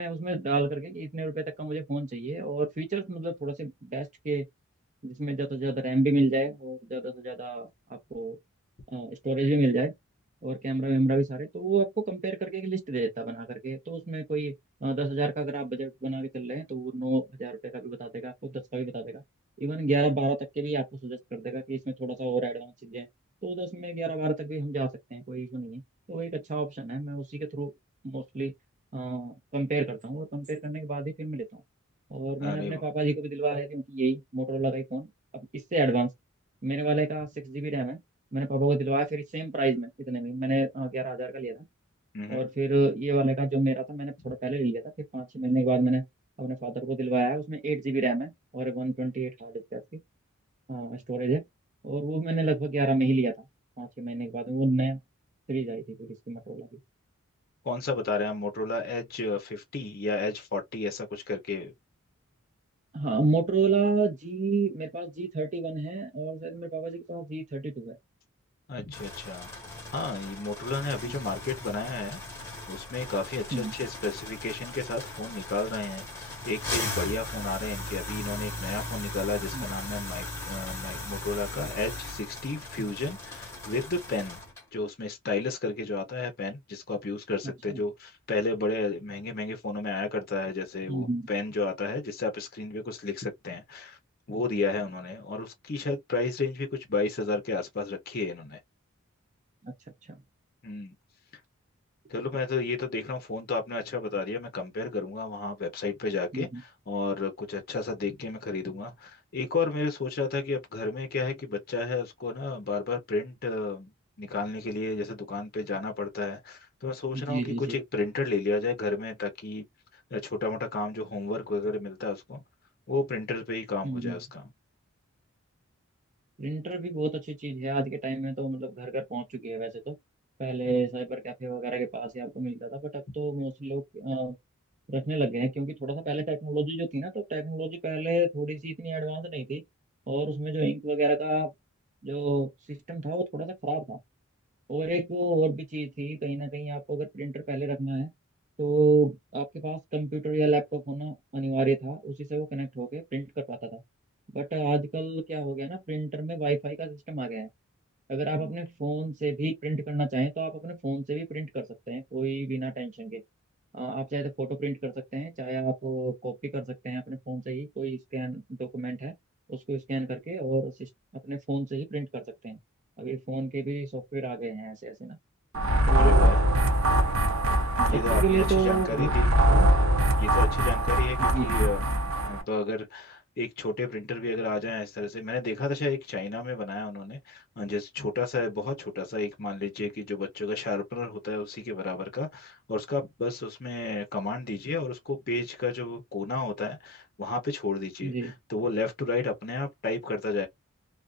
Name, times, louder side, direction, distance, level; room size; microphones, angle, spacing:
voice 1, 0.0-4.5 5.0-8.4 8.9-9.9 10.4-14.5 14.8-19.2 19.6-23.1 23.4-25.8 26.1-27.7 28.0-28.5 28.9-31.6 32.1-36.1 36.6-38.0 38.3-41.6 42.3-44.8 45.1-46.1 46.4-50.0 50.7-51.4 51.8-53.3 53.8-55.0 55.5-56.7 62.9-68.0 73.5-73.7 79.5-79.7 87.4-87.8 90.9-91.3 99.6-99.7 100.1-100.2 106.3-106.6 117.1-117.8 123.8-124.2 126.4-130.0 130.4-134.4 134.9-139.6 140.1-141.5 142.0-144.0 144.7-148.1 148.6-153.8 154.3-157.5 158.1-163.2 163.7-169.1 169.5-170.9 171.2-172.6 173.0-175.2 175.9-176.3 177.8-179.1 179.4-179.7 181.3-181.5 198.0-198.3, right 2 dB, 35° right, 0.6 m, -30 dB
voice 2, 32.4-32.8 42.1-42.4 57.6-61.7 68.7-69.5 69.9-72.2 72.7-84.4 84.7-94.0 94.3-98.6 100.6-100.9 102.1-113.9 114.2-119.6 120.1-122.4 122.9-124.5 158.4-158.5 175.9-176.4 177.9-179.3 180.2-181.8 182.3-200.5, left 3 dB, 45° left, 0.5 m, -32 dB
sound 1, 68.9-84.6, left 2 dB, 10° left, 1.1 m, -38 dB
sound 2, 175.5-182.4, right 1 dB, 80° right, 0.7 m, -23 dB
2.4 x 2.1 x 2.4 m
head